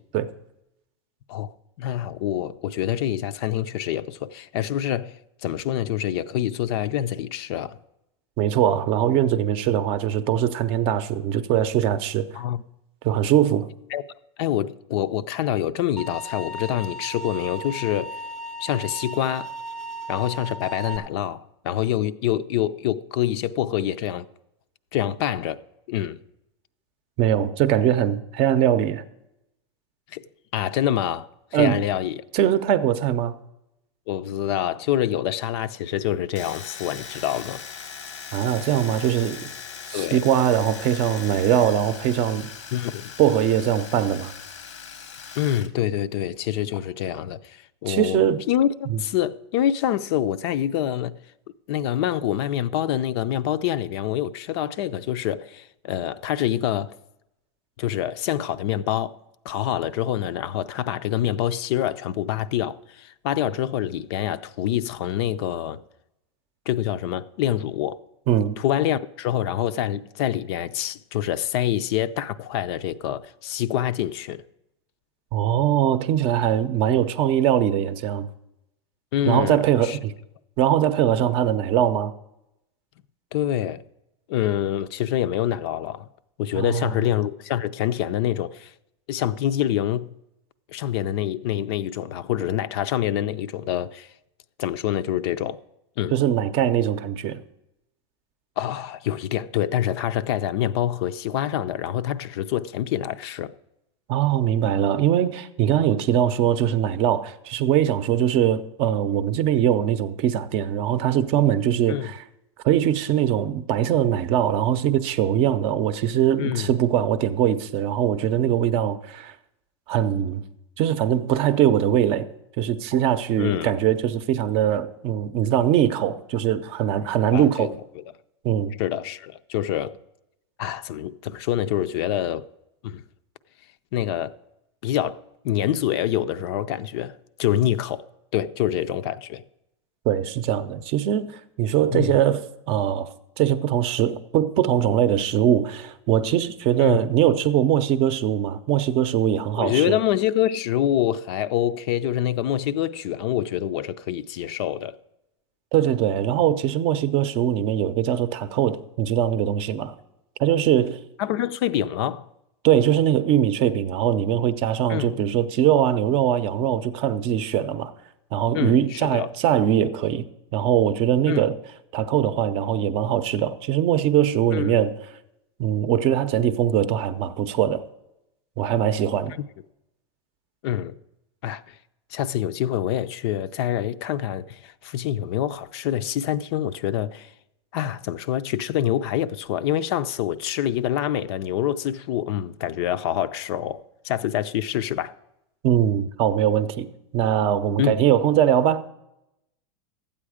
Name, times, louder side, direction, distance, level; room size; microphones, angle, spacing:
voice 1, 1.8-5.1 5.4-7.8 12.3-12.6 13.9-14.0 14.4-18.1 18.6-19.5 20.1-24.3 24.9-25.6 25.9-26.2 30.1-30.2 30.5-32.2 34.1-37.6 39.9-40.2 42.7-43.1 45.4-48.7 49.0-51.1 51.7-56.9 57.8-59.2 59.4-65.8 66.7-68.0 68.6-74.4 79.1-80.0 83.3-83.8 84.3-86.1 86.4-88.7 89.1-90.1 90.7-94.1 94.6-95.6 96.0-96.1 98.6-103.5 111.9-112.1 116.4-116.7 123.4-123.7 127.3-127.7 128.0-128.1 128.8-130.0 130.6-132.5 132.8-133.0 133.9-134.4 134.8-135.2 135.4-138.1 138.3-139.4 141.9-142.2 146.8-147.0 149.6-155.0 161.2-162.3 164.9-165.2 168.5-169.3 171.3-171.4 174.5-174.8 180.6-181.0 181.4-181.6 182.1-187.3 187.7-195.1 197.8-198.0, left 11 dB, 60° left, 0.5 m, -26 dB
voice 2, 8.4-12.3 13.0-13.7 27.2-29.0 31.5-31.8 32.3-33.4 38.3-39.5 39.9-42.5 43.2-44.3 47.9-48.5 48.9-49.0 68.3-68.6 75.3-78.3 79.3-80.1 80.6-82.1 86.5-86.9 96.1-97.4 104.1-112.2 112.6-119.3 119.9-120.4 120.8-122.3 122.6-127.7 128.4-128.7 140.1-150.0 155.7-159.9 160.4-161.0 162.6-167.9 168.3-170.3 170.5-171.6 171.9-174.9 175.6-177.8 178.6-179.4 195.6-198.8, right 10 dB, 40° right, 0.6 m, -21 dB
sound 1, 16.0-21.0, right 1 dB, 5° left, 0.5 m, -35 dB
Domestic sounds home sounds, 36.4-45.7 45.9-46.8, left 7 dB, 90° left, 1.1 m, -39 dB
12.5 x 8.7 x 4.9 m
supercardioid pair, 150°, 15 cm